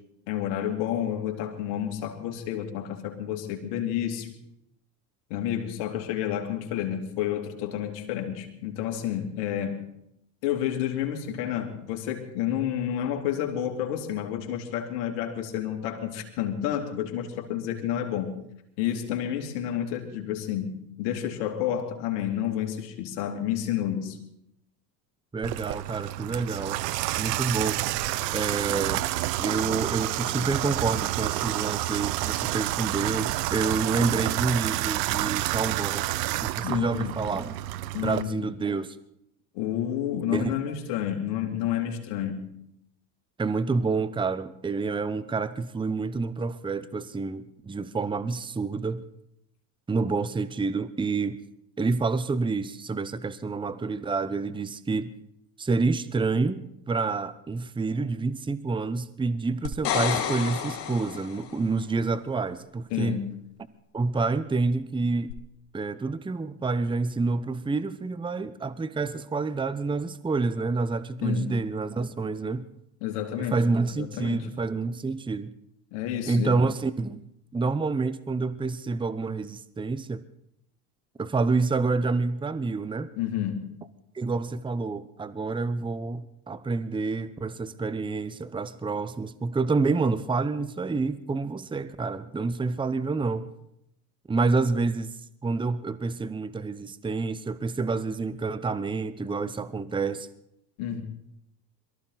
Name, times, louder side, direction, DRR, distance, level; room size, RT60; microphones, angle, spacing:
voice 1, 0.3-4.3 5.3-9.8 10.4-18.4 18.8-24.2 36.6-37.2 37.9-38.5 39.5-42.5 62.9-63.4 71.2-71.6 73.0-73.6 73.9-74.5 75.9-76.6 83.2-83.7 100.8-101.0, left 10 dB, 70° left, 3 dB, 2.8 m, -30 dB
voice 2, 25.3-26.8 27.2-27.8 28.3-29.1 29.4-37.5 38.0-39.0 40.3-40.5 43.4-49.0 49.9-51.4 51.8-55.1 55.6-63.2 63.9-65.3 65.7-72.7 73.4-75.5 76.3-77.2 77.5-80.2 81.2-83.1 84.1-93.5 94.3-95.1 95.4-100.3, right 4 dB, 10° right, 14 dB, 0.8 m, -28 dB
Water tap faucet / Bathtub (filling or washing), 25.4-38.2, right 16 dB, 85° right, 0.7 m, -29 dB
sound 1, 59.6-61.6 65.3-65.4, left 8 dB, 90° left, 2.7 m, -30 dB
23.0 x 14.5 x 4.0 m, 0.78 s
hypercardioid pair, 85°, 47 cm